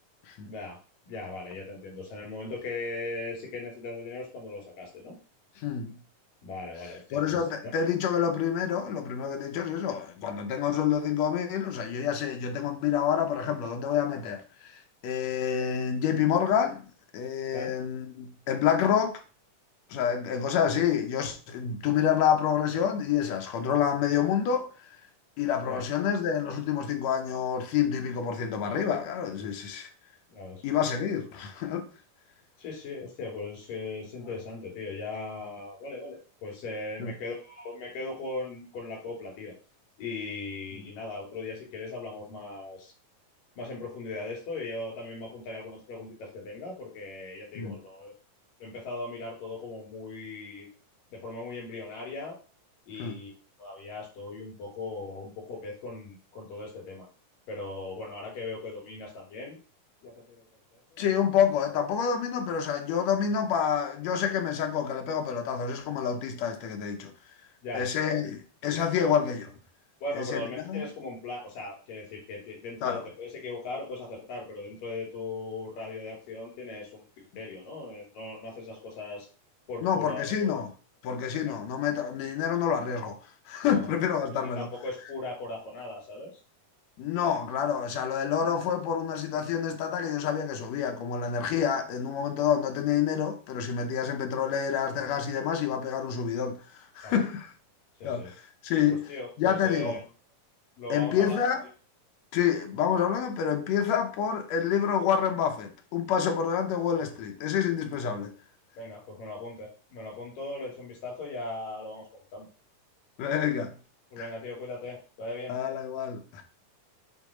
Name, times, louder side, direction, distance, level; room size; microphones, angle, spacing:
voice 1, 0.4-0.8 1.0-5.2 6.4-7.4 17.5-17.7 25.6-25.8 30.3-30.6 32.6-39.5 40.0-42.9 43.6-48.2 48.6-50.7 51.1-52.4 52.9-53.3 53.6-57.1 57.5-59.6 60.0-60.5 60.7-61.1 67.6-67.9 70.0-77.1 77.4-79.3 79.7-80.7 81.5-81.6 83.6-83.9 84.6-86.3 97.0-97.1 98.0-98.3 99.1-100.0 100.8-101.4 108.8-112.5 114.1-115.6, left 3 dB, 90° left, 4.5 m, -38 dB
voice 2, 5.6-6.0 7.1-16.9 17.1-19.2 19.9-24.7 25.4-29.9 30.6-31.9 37.0-37.1 47.6-47.8 53.0-53.2 61.0-67.1 67.7-69.5 70.1-70.9 72.8-73.1 79.8-80.7 81.0-83.2 83.5-84.7 87.0-97.5 98.0-99.0 99.4-100.0 100.9-101.6 102.3-108.3 113.2-113.8 114.2-114.3 115.5-116.4, left 8 dB, 70° left, 2.0 m, -28 dB
8.4 x 3.0 x 5.1 m
omnidirectional pair, 3.7 m